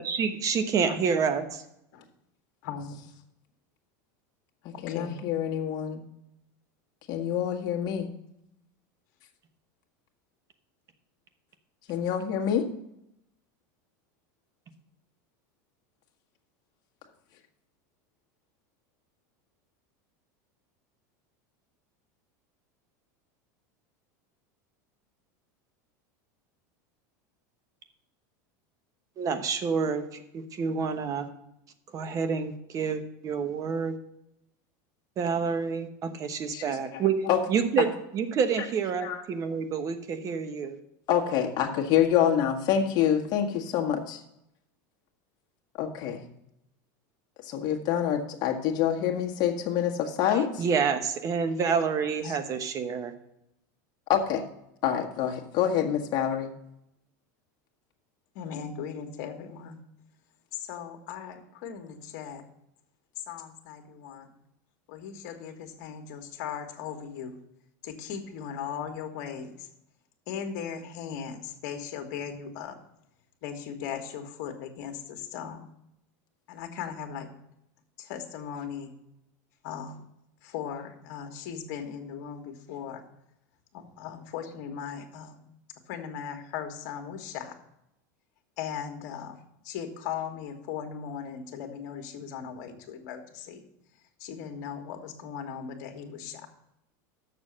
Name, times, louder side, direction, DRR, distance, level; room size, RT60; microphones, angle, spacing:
voice 1, 0.0-1.6 29.2-31.3 31.9-34.0 35.2-40.8 50.6-53.1, right 6 dB, 35° right, 9 dB, 1.0 m, -28 dB
voice 2, 2.6-3.1 4.7-5.2 58.4-59.8 60.5-62.4 63.2-64.3 64.9-67.4 67.8-69.7 70.3-72.8 73.4-75.7 76.5-77.3 78.0-78.9 79.6-80.0 80.4-83.0 83.7-85.4 85.9-87.6 88.6-93.6 94.2-96.5, left 7 dB, 65° left, 5 dB, 1.6 m, -38 dB
voice 3, 4.6-6.0 7.1-8.1 11.9-12.7 36.5-37.4 39.0-39.2 41.1-44.2 45.8-46.2 47.4-50.6 54.1-54.4 54.8-56.5, left 9 dB, 45° left, 1 dB, 1.5 m, -27 dB
6.8 x 6.7 x 7.4 m, 0.82 s
supercardioid pair, 130°, 10 cm